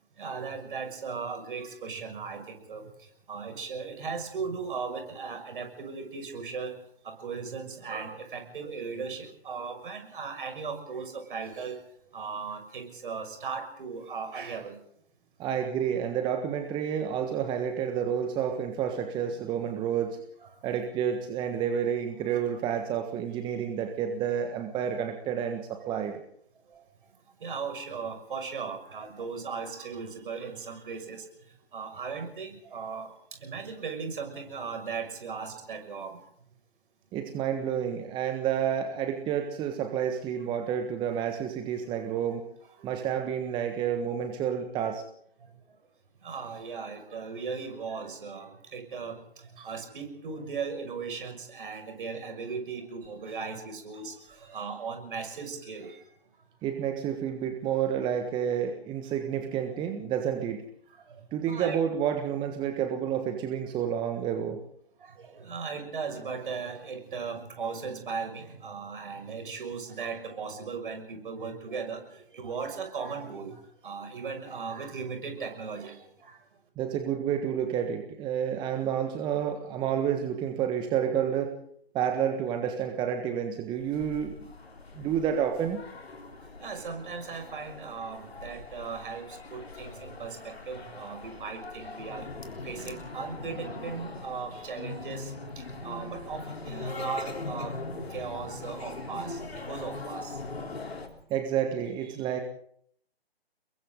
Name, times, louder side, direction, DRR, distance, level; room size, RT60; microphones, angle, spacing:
voice 1, 0.2-2.9 3.3-6.8 7.0-11.8 12.1-14.8 22.3-22.4 26.7-26.8 27.4-31.2 31.7-33.1 33.4-36.2 42.8-42.9 46.2-56.0 61.1-61.2 61.5-61.8 65.0-76.4 86.6-92.3 92.6-97.8 98.1-99.4 99.7-100.4, right 5 dB, 55° right, 5 dB, 6.3 m, -37 dB
voice 2, 15.4-20.2 20.6-26.2 37.1-42.4 42.8-45.0 56.6-60.6 61.3-64.6 76.8-81.5 81.9-84.4 84.9-85.8 101.3-102.4, right 8 dB, 15° right, 6 dB, 1.5 m, -29 dB
sound 1, 83.7-101.1, left 3 dB, 75° left, 3.8 m, -41 dB
30.0 x 22.5 x 3.9 m, 0.65 s
figure-of-eight pair, 135°, 32 cm